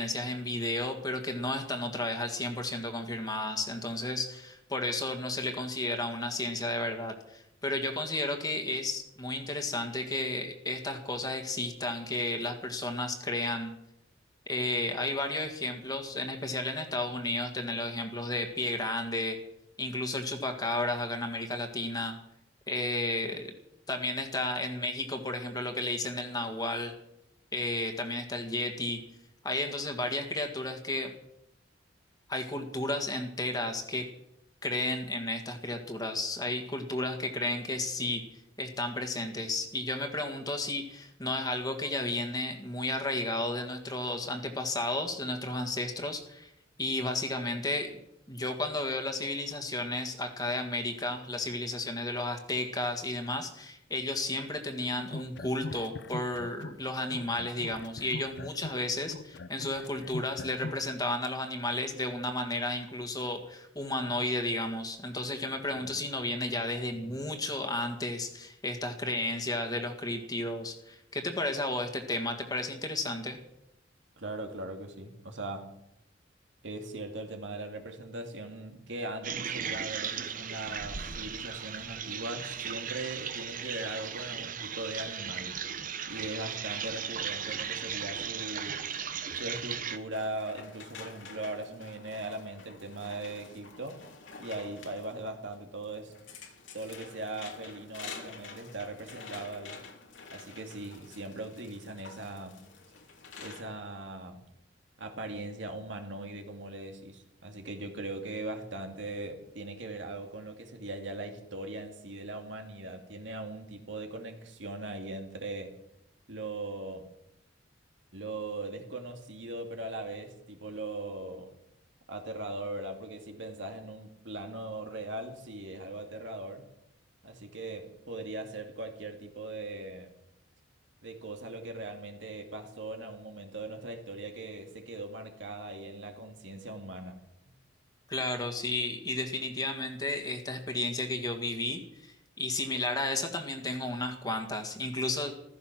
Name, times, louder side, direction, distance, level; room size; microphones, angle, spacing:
voice 1, 0.0-13.7 14.5-19.4 19.8-22.2 22.7-23.5 23.9-26.9 27.5-29.0 29.4-31.1 32.3-34.1 34.6-38.3 38.6-46.5 46.8-48.0 48.3-73.4 138.1-145.3, left 2 dB, 20° left, 1.9 m, -33 dB
sound 1, 55.0-56.8 57.1-60.8, left 2 dB, 65° left, 0.6 m, -41 dB
voice 2, 66.9-67.3 74.2-75.7 76.6-85.6 86.1-88.8 89.3-94.0 94.4-96.1 96.7-99.8 100.3-102.6 103.4-104.4 105.0-115.8 116.3-117.1 118.1-121.5 122.1-126.7 127.2-130.1 131.0-137.5, right 2 dB, 80° right, 2.4 m, -40 dB
sound 2, 79.2-90.0, right 7 dB, 45° right, 1.0 m, -37 dB
sound 3, 90.1-103.6, left 4 dB, 85° left, 2.9 m, -48 dB
15.0 x 14.0 x 6.1 m
head